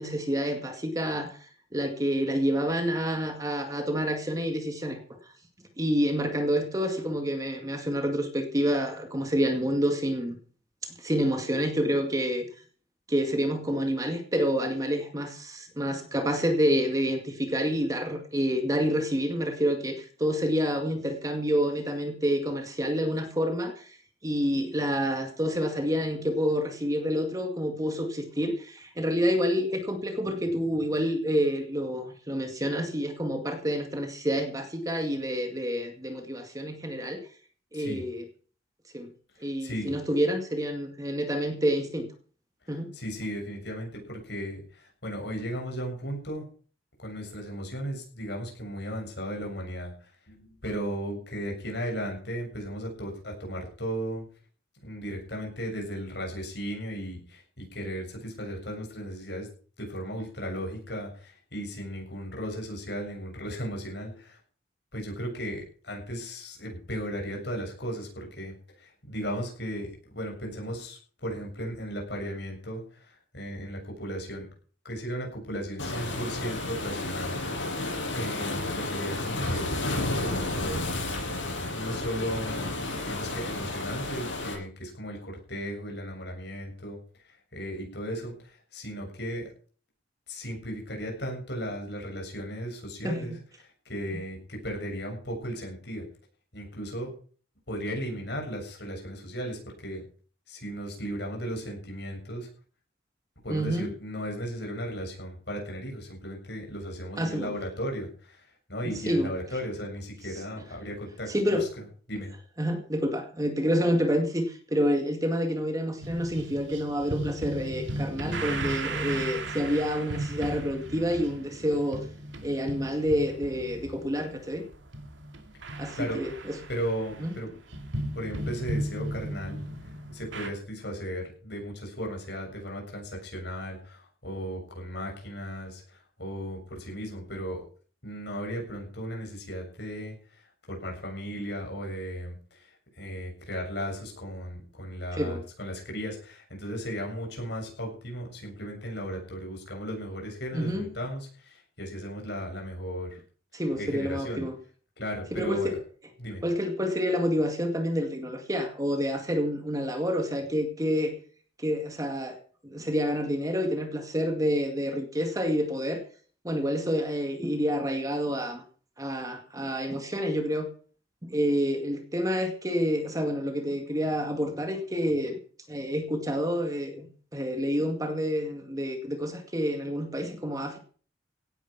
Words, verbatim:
necesidades básicas las que las llevaban a, a, a tomar acciones y decisiones, pues. Y enmarcando esto, así como que me, me hace una retrospectiva cómo sería el mundo sin, sin emociones. Yo creo que, que seríamos como animales, pero animales más, más capaces de, de identificar y dar, eh, dar y recibir. Me refiero a que todo sería un intercambio netamente comercial de alguna forma, y la, todo se basaría en qué puedo recibir del otro, cómo puedo subsistir. En realidad igual es complejo porque tú igual eh, lo, lo mencionas y es como parte de nuestras necesidades básicas y de, de, de motivación en general. Eh, sí. sí. Y sí. Si no estuvieran serían eh, netamente instintos. Uh-huh. Sí, sí, definitivamente, porque bueno, hoy llegamos a un punto con nuestras emociones, digamos que muy avanzado de la humanidad, pero que de aquí en adelante empecemos a, to- a tomar todo directamente desde el raciocinio y y querer satisfacer todas nuestras necesidades de forma ultralógica y sin ningún roce social, ningún roce emocional, pues yo creo que antes empeoraría todas las cosas, porque digamos que, bueno, pensemos por ejemplo en, en el apareamiento, eh, en la copulación, que sería una copulación cien por ciento racional, eh, no solo, digamos que emocionante, que, que es como el cortejo, el enamoramiento, Eh, y todo eso, sino que simplificaría tanto las, las relaciones sociales que, que perdería un poco el sentido. Incluso podría eliminar las relaciones sociales, porque si nos libramos de los sentimientos, podemos uh-huh. decir, no es necesaria una relación para tener hijos, simplemente los hacemos ah, en el sí. laboratorio, ¿no? Y, sí. y en el laboratorio, o sea, ni siquiera habría contacto. Sí, pero... Dime. Ajá, disculpa, te quiero hacer un entre paréntesis, pero el, el tema de que no hubiera emociones no significa que no va a haber un placer eh, carnal, porque eh, si habría una necesidad reproductiva y un deseo eh, animal de, de, de copular, ¿cachai? Así claro, que eso. Pero, ¿Mm? pero, por ejemplo, ese deseo carnal se podría satisfacer de muchas formas, sea de forma transaccional o con máquinas o por sí mismo, pero no habría de pronto una necesidad de formar familia o de eh, crear lazos con, con, las, sí. con las crías. Entonces sería mucho más óptimo simplemente en laboratorio, buscamos los mejores genes, uh-huh. los juntamos y así hacemos la, la mejor sí, pues, sería generación. Lo óptimo. Claro, sí, pero, pero ¿cuál, ser, ¿cuál, ¿cuál sería la motivación también de la tecnología o de hacer un, una labor? O sea, ¿qué, qué, qué, o sea, sería ganar dinero y tener placer de, de riqueza y de poder? Bueno, igual eso eh, iría arraigado a A, a emociones, yo creo. Eh, el tema es que, o sea, bueno, lo que te quería aportar es que eh, he escuchado, eh, he leído un par de, de, de cosas que en algunos países como África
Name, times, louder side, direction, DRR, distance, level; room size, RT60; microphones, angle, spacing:
voice 1, 0.0-5.0 5.8-10.4 10.8-12.4 13.1-24.0 24.2-37.2 37.7-38.2 38.9-39.1 39.4-42.1 42.7-42.9 93.0-93.3 94.1-94.2 103.5-103.9 107.2-107.5 109.1-109.3 111.3-111.7 112.6-122.0 122.4-124.6 125.8-126.6 127.2-127.3 145.1-145.4 150.5-150.9 153.5-154.5 155.3-155.7 156.4-161.2 161.6-166.0 166.4-168.6 169.0-170.7 171.2-175.4 175.7-177.1 177.3-180.8, equal, 20° right, 6 dB, 2.1 m, -28 dB
voice 2, 39.4-40.0 42.6-46.4 47.0-54.2 54.8-59.5 59.8-64.4 64.9-74.5 74.8-77.7 78.1-81.2 81.7-82.7 83.0-87.0 87.5-89.5 90.3-96.1 96.5-97.1 97.7-100.0 100.5-102.5 103.4-111.7 112.1-112.3 126.0-126.2 126.7-127.5 128.1-129.6 130.1-137.6 138.0-153.2 153.8-154.4 155.0-155.8 156.2-156.4, equal, 60° left, 0 dB, 7.1 m, -36 dB
Waves surf, 75.8-84.5, left 2 dB, 85° left, 7.0 m, -31 dB
sound 1, 116.0-127.4 127.7-130.5, right 1 dB, 75° right, 2.5 m, -35 dB
17.5 x 10.0 x 5.9 m, 0.43 s
head